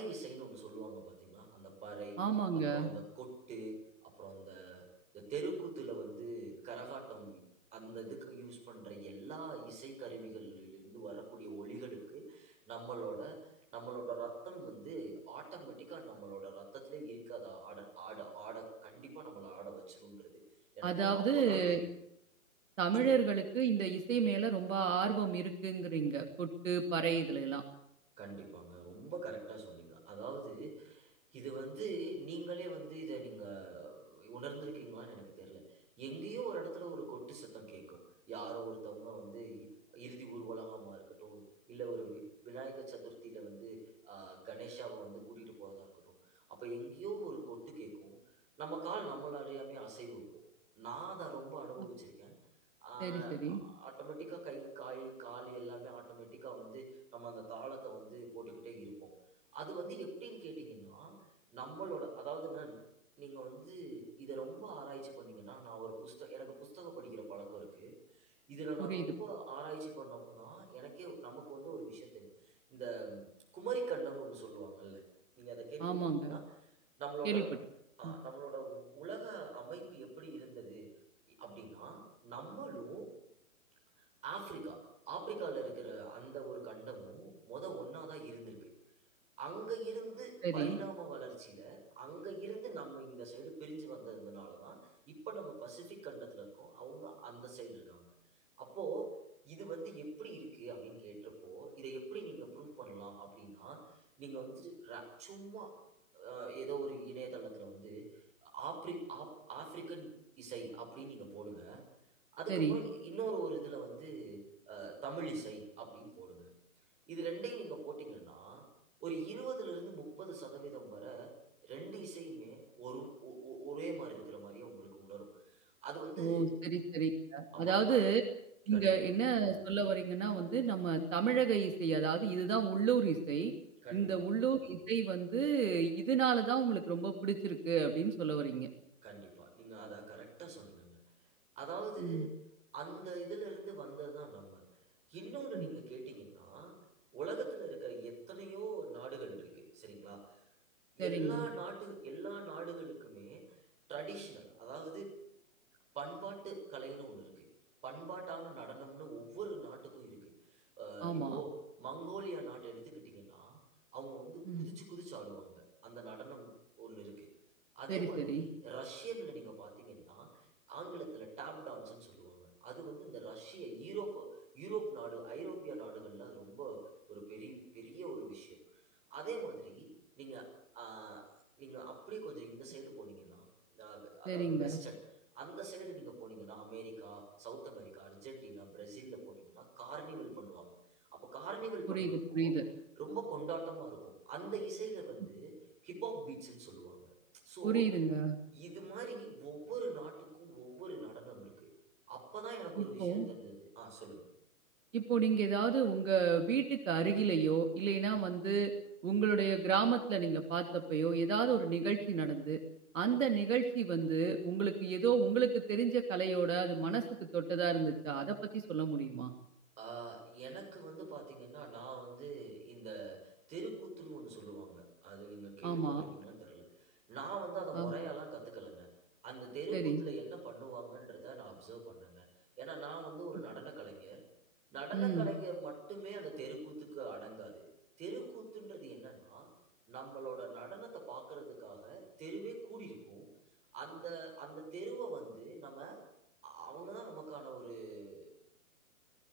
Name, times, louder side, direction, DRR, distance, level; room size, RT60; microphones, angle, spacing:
voice 1, 0.0-2.2 2.5-4.8 5.1-7.4 7.7-20.3 20.7-21.9 23.0-23.2 28.2-38.0 38.3-39.7 39.9-43.8 44.1-48.2 48.6-50.3 50.8-52.4 52.8-59.1 59.5-61.2 61.5-62.8 63.2-73.3 73.5-75.0 75.4-76.4 77.0-77.5 78.0-80.9 81.3-83.1 84.2-88.6 89.4-98.1 98.6-99.2 99.4-105.7 106.1-108.0 108.4-110.1 110.4-111.8 112.3-116.5 117.1-118.7 119.0-121.3 121.6-126.5 127.5-128.1 128.7-128.9 133.8-134.3 139.0-141.0 141.6-142.4 142.7-144.7 145.1-146.8 147.1-150.4 151.0-153.6 153.9-155.1 155.9-157.5 157.8-163.6 163.9-166.5 166.8-167.3 167.8-178.6 179.1-179.9 180.2-181.3 181.6-185.0 185.3-190.7 191.1-192.5 193.0-195.5 195.8-197.1 197.5-197.9 198.5-201.7 202.1-204.3 208.1-208.3 219.8-229.0 229.2-232.3 232.6-234.2 234.7-237.6 238.0-239.5 239.9-243.3 243.7-246.0 246.4-248.3, right 4 dB, 15° right, 0 dB, 6.9 m, -45 dB
voice 2, 2.2-2.9 20.8-21.8 22.8-27.6 51.8-51.9 53.0-53.6 68.8-69.0 75.8-76.4 77.2-77.4 78.0-78.1 90.4-90.8 112.5-112.8 126.2-128.2 128.7-133.5 133.9-138.7 142.0-142.3 145.6-145.7 151.0-151.4 161.0-161.4 164.5-164.7 167.9-168.4 184.3-184.8 191.9-192.6 197.6-198.4 202.8-203.3 204.9-208.7 209.0-212.6 212.9-219.3 225.6-226.0 227.7-227.9 229.7-230.0 234.9-235.3, right 6 dB, 65° right, 4 dB, 2.9 m, -32 dB
18.0 x 18.0 x 8.4 m, 0.78 s
hypercardioid pair, 150°, 42 cm